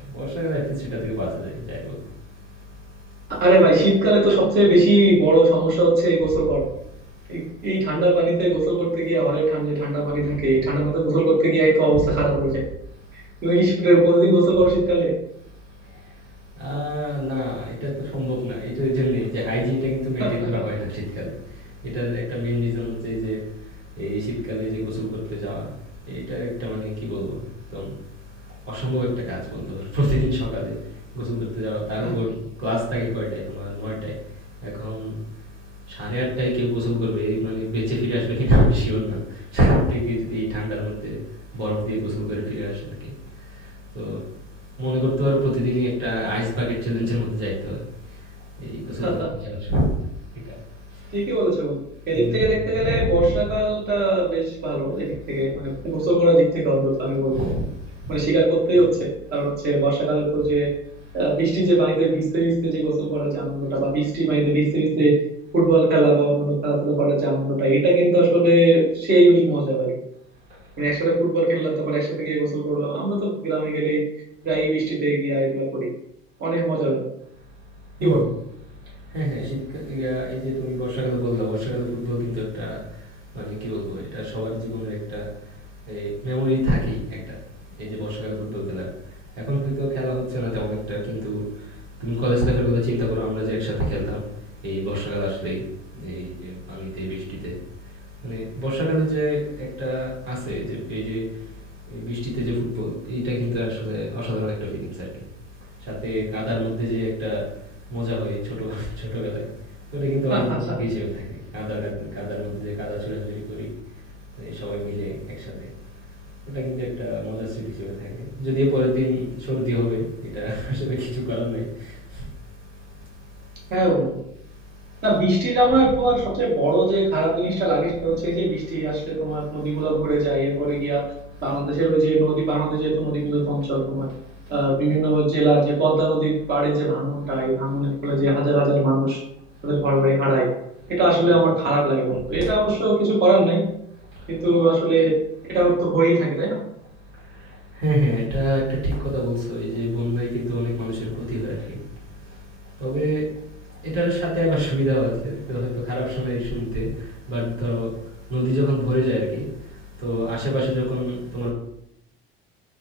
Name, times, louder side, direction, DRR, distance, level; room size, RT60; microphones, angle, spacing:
voice 1, 0.1-0.6 0.9-1.9 11.9-12.1 16.6-21.3 21.8-23.4 24.0-25.7 26.1-27.3 27.7-27.9 28.7-30.7 31.1-32.3 32.6-34.1 34.6-35.1 36.0-39.2 39.5-41.1 41.5-42.9 43.9-44.2 44.8-47.8 48.6-49.1 49.4-49.8 52.1-53.4 57.3-57.6 58.7-58.8 78.0-78.3 79.1-82.8 83.3-85.2 85.9-87.0 87.8-88.9 89.5-91.4 92.0-94.2 94.6-95.6 96.0-97.5 98.2-101.2 101.9-104.5 104.8-104.9 105.9-107.4 107.9-109.5 109.9-111.2 111.5-113.7 114.4-115.1 116.5-117.5 117.8-121.7 147.8-151.8 152.8-153.2 153.8-156.9 157.3-157.9 158.3-159.4 160.0-161.5, equal, 75° right, -5 dB, 1.2 m, -25 dB
voice 2, 3.4-6.7 7.3-12.6 13.4-15.1 20.2-20.5 32.0-32.1 49.0-49.3 51.1-57.4 58.1-60.7 61.1-65.2 65.5-69.9 70.8-74.0 74.4-75.9 76.4-77.0 78.0-78.2 110.3-110.4 123.7-124.1 125.0-131.0 131.4-134.1 134.5-139.2 139.6-140.5 140.9-143.6 144.3-145.1 145.5-146.6, right 2 dB, 30° right, -4 dB, 1.0 m, -20 dB
2.5 x 2.3 x 2.8 m, 0.76 s
hypercardioid pair, 70°, 31 cm